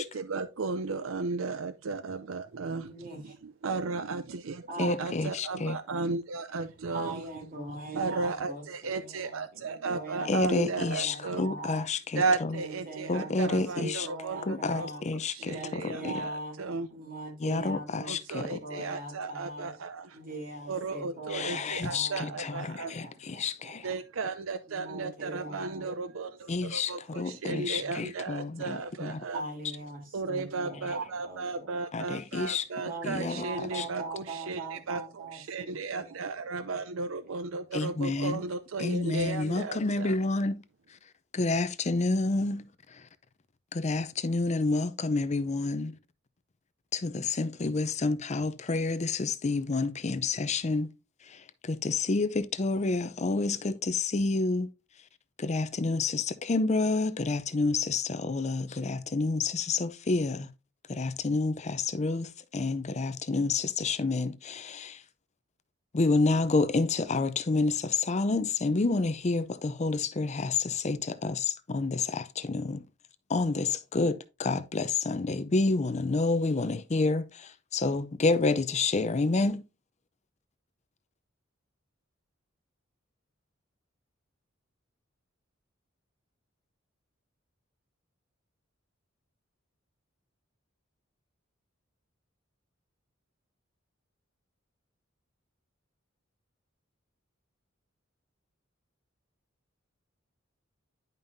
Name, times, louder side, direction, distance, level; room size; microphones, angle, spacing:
voice 1, 0.0-7.2 7.9-11.6 12.1-14.9 15.3-16.9 18.1-20.2 20.7-23.0 23.8-29.4 30.1-40.2, right 3 dB, 80° right, 0.6 m, -35 dB
voice 2, 2.8-3.3 4.7-5.0 6.9-11.9 12.5-15.0 15.4-16.6 16.9-19.7 20.1-24.0 24.7-25.9 26.6-26.7 27.7-27.9 29.3-31.8 32.8-36.3 36.6-36.8, right 2 dB, 45° right, 3.5 m, -41 dB
voice 3, 4.8-5.8 10.3-12.6 13.1-14.1 14.5-16.1 17.4-18.6 21.3-23.9 26.5-29.2 31.9-32.7 33.0-33.9 37.7-38.4 38.8-40.6 40.9-41.0 41.3-43.1 43.7-45.9 46.9-50.9 51.2-54.7 55.4-60.5 60.9-65.0 65.9-72.8 73.3-79.6, left 3 dB, 35° left, 0.5 m, -29 dB
10.5 x 5.3 x 2.7 m
head